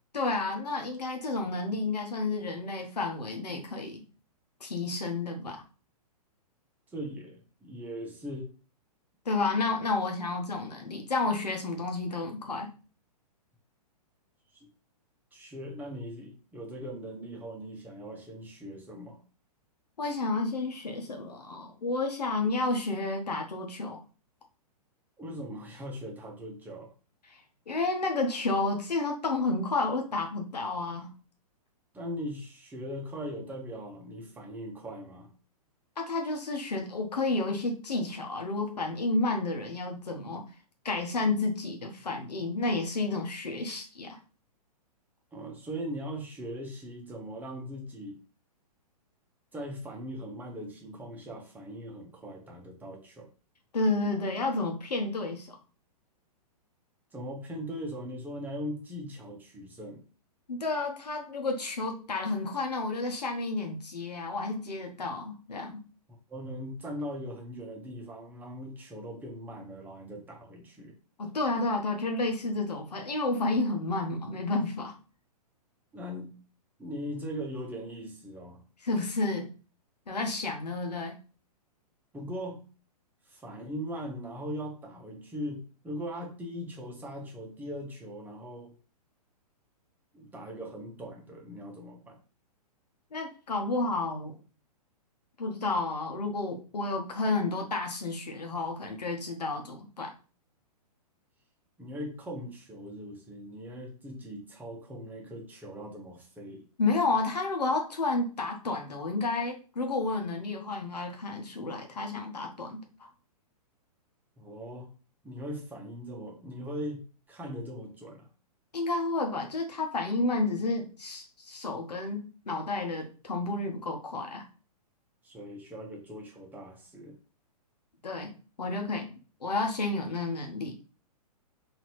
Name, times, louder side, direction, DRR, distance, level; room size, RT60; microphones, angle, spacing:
voice 1, 0.1-4.0 4.6-5.6 9.2-12.7 20.0-24.0 27.2-27.4 27.7-31.1 36.0-40.5 40.8-44.2 53.7-55.6 60.5-65.8 71.2-74.9 78.8-79.5 80.1-81.2 93.1-94.3 95.4-100.1 106.8-113.1 118.7-124.5 128.0-128.3 128.6-129.1 129.4-130.7, left 3 dB, 85° left, 2 dB, 0.9 m, -31 dB
voice 2, 6.9-8.5 14.5-14.7 15.3-19.2 25.2-26.9 31.9-35.3 45.3-48.2 49.5-53.3 57.1-60.0 66.3-70.9 75.9-76.4 76.8-78.6 82.1-82.7 83.3-88.7 90.1-92.2 101.8-106.6 114.4-114.9 115.2-117.0 117.3-118.3 125.2-127.2, equal, 10° right, 0 dB, 1.0 m, -40 dB
4.0 x 2.8 x 3.0 m, 0.36 s
hypercardioid pair, 125°, 20 cm